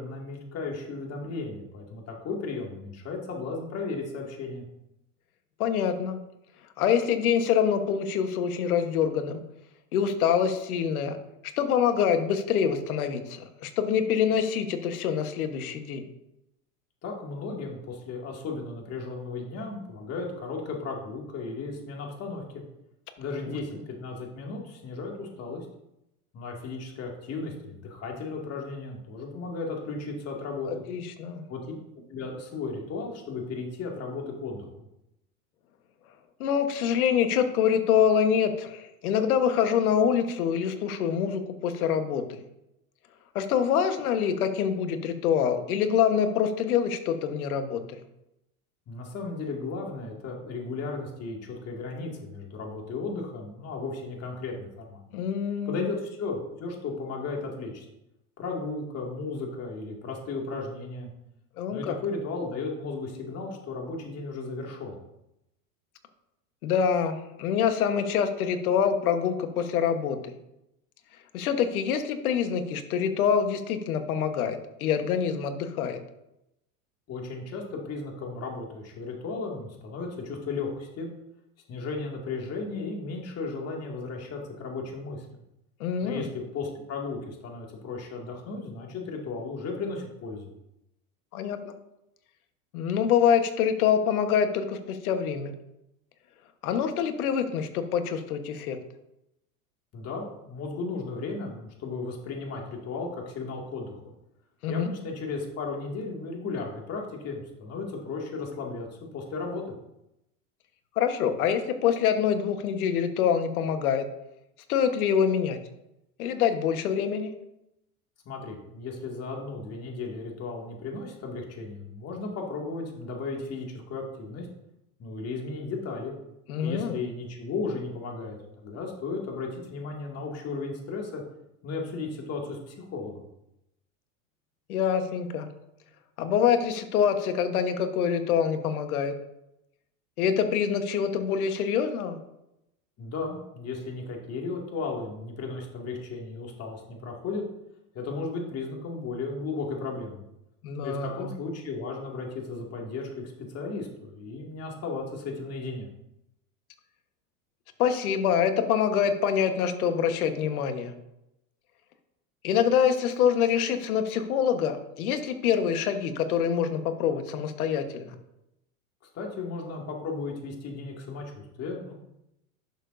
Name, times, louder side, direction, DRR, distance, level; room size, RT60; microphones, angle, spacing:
voice 1, 0.0-4.6 17.0-22.6 23.2-25.7 26.3-30.8 31.5-31.6 32.1-34.7 48.9-55.0 55.7-57.9 58.4-61.1 61.7-65.0 77.1-81.1 81.7-85.3 86.0-90.5 99.9-104.0 104.7-108.9 109.1-109.6 118.3-124.5 125.0-126.1 126.6-131.2 131.6-133.2 143.0-147.4 147.9-150.2 150.8-155.9 169.1-171.9, left 3 dB, 35° left, 0 dB, 2.3 m, -35 dB
voice 2, 5.6-6.2 6.8-9.4 9.9-11.2 11.6-16.0 30.6-31.4 36.4-42.4 43.3-47.8 55.1-55.8 61.6-62.0 66.6-70.3 71.3-76.0 85.8-86.3 91.3-91.8 92.7-95.5 96.6-98.8 104.6-104.9 111.0-114.0 114.7-115.6 116.2-117.3 126.5-127.0 134.7-135.5 136.2-139.1 140.2-142.2 150.6-151.3 157.8-160.9 162.4-168.1, left 8 dB, 75° left, 7 dB, 1.3 m, -25 dB
11.0 x 6.8 x 2.7 m, 0.86 s
hypercardioid pair, 110°, 44 cm